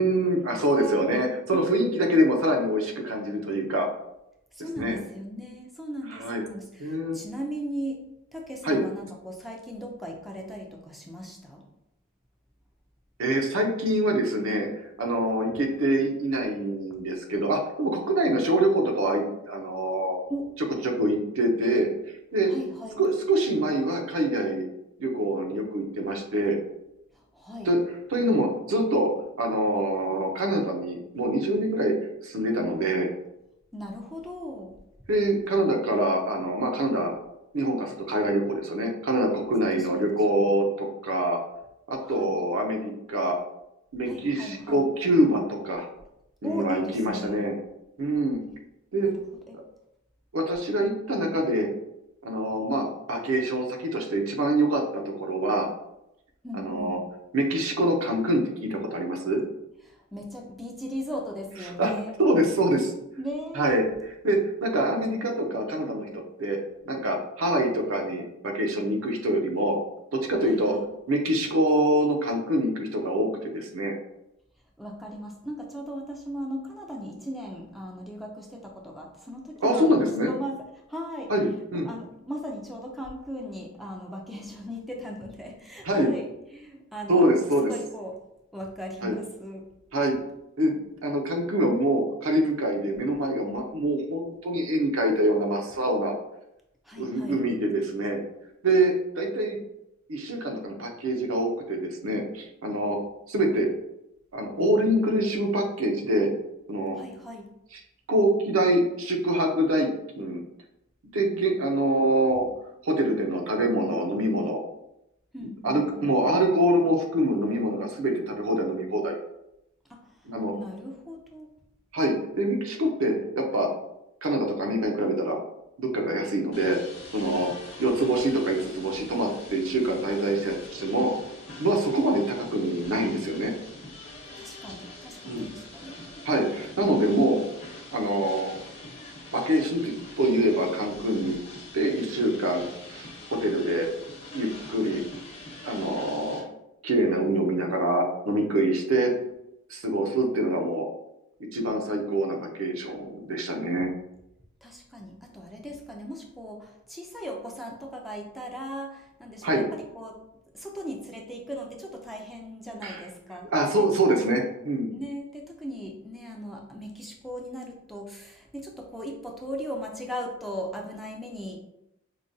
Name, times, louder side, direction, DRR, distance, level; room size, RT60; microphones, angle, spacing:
voice 1, 0.0-3.9 4.8-5.0 6.1-6.4 6.8-7.2 8.6-8.8 13.2-14.7 15.0-20.2 20.8-21.9 22.3-22.5 23.0-24.6 25.0-26.6 27.7-27.8 28.1-29.1 29.4-31.9 32.2-33.1 35.1-37.1 37.5-41.4 41.9-43.4 43.9-45.9 46.4-47.5 48.0-48.4 48.9-49.1 50.3-51.7 52.2-55.7 56.5-57.0 57.3-59.4 61.8-61.9 62.2-62.9 63.5-66.1 66.4-66.6 66.9-69.8 70.3-70.7 71.1-74.0 79.6-80.3 81.3-81.9 85.8-86.1 87.1-87.7 89.0-89.2 89.9-90.2 90.6-96.1 97.0-98.2 98.6-99.6 100.1-103.0 103.3-103.7 104.3-106.3 106.7-107.0 108.1-109.9 110.2-110.4 111.1-112.5 112.8-114.6 115.6-119.2 120.3-120.5 121.9-123.7 124.2-125.4 125.8-126.8 127.1-127.5 127.8-131.1 131.6-133.5 135.2-135.5 136.2-137.4 137.9-138.5 139.3-141.4 141.7-143.9 144.3-145.0 145.6-146.4 146.8-149.1 149.7-150.9 151.5-153.9 159.4-159.6 162.8-163.0 163.5-164.9, right 1 dB, 80° right, 2 dB, 0.6 m, -25 dB
voice 2, 0.7-1.2 4.5-11.6 20.3-20.5 22.5-23.0 27.1-27.7 33.7-34.8 39.7-40.5 42.0-42.4 44.1-44.9 46.4-47.4 49.0-49.6 50.8-50.9 56.4-57.1 59.8-62.2 63.2-63.8 70.4-70.9 74.8-81.3 81.7-88.2 88.5-89.7 96.8-97.4 106.9-107.5 115.3-116.4 119.9-120.2 120.5-121.5 134.3-135.9 154.6-160.2 160.5-163.5 163.8-163.9 164.9-171.6, equal, ahead, 0 dB, 0.4 m, -38 dB
nyc washjazzfountain, 126.5-146.4, left 1 dB, 30° left, 0.8 m, -44 dB
4.8 x 2.2 x 2.6 m, 0.84 s
head